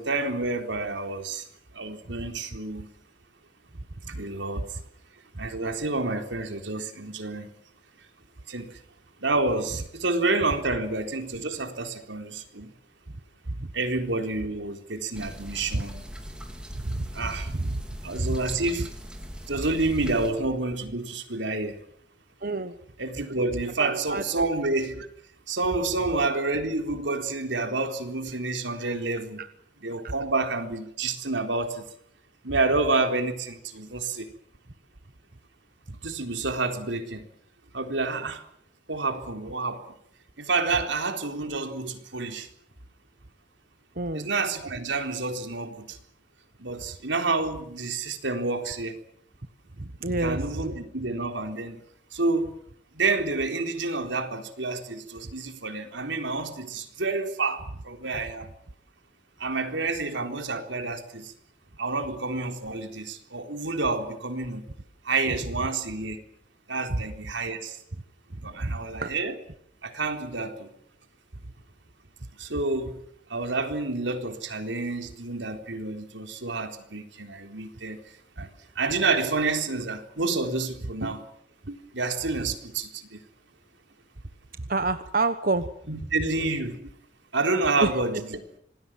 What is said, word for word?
Time whereby I was I was going through a lot, and it was as if all my friends were just enjoying. I think that was it was a very long time ago. I think it was just after secondary school. Everybody was getting admission. Ah, it was as if it was only me that was not going to go to school that year. Mm. Everybody, in I can fact, some some imagine. were some some had already even gotten they're about to even finish hundred level. They will come back and be gisting about it. Me, I don't even have anything to even say. This will be so heartbreaking. I'll be like, ah, ah, what happened? What happened? In fact, I, I had to even just go to Polish. It's Mm. not as if my jam result is not good. But you know how the system works here? It can Yes. even be good enough and then. So, them, they were indigenous of that particular state. It was easy for them. I mean, my own state is very far from where I am. And my parents say if I'm going to apply that state, I will not be coming home for holidays. Or even though I'll be coming home highest once a year. That's like the highest. And I was like, hey, I can't do that though. So I was having a lot of challenge during that period. It was so heartbreaking. I waited. And, and you know the funniest thing is that most of those people now, they are still in school till today. Uh-uh. How come? Telling you. I don't know how God did it.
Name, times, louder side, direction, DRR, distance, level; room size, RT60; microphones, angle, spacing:
voice 1, 0.0-1.5 1.7-2.9 4.1-4.8 5.4-7.5 8.5-8.8 9.2-12.7 13.7-16.0 17.1-17.5 18.0-18.9 19.5-21.8 23.0-25.1 25.5-29.4 29.8-31.9 32.4-34.3 36.0-37.2 37.7-38.4 38.9-39.8 40.4-42.5 44.1-46.0 46.6-49.0 50.2-51.8 52.1-52.5 52.9-58.5 59.4-61.3 61.8-64.7 65.0-66.2 66.7-67.8 68.4-69.3 69.8-70.7 72.4-73.0 73.3-78.0 78.4-78.5 78.8-81.2 81.7-83.2 85.9-86.9 87.3-88.4, right 3 dB, 90° right, 6 dB, 3.9 m, -29 dB
sound 1, 15.1-20.3, equal, 5° right, 3.5 m, -40 dB
voice 2, 22.4-22.8 23.8-24.5 29.4-29.5 30.0-30.1 43.9-44.3 49.8-50.4 68.6-69.1 78.4-78.5 84.6-85.7 87.8-87.9, right 2 dB, 50° right, 10 dB, 1.2 m, -28 dB
27.0 x 19.5 x 7.5 m, 0.68 s
head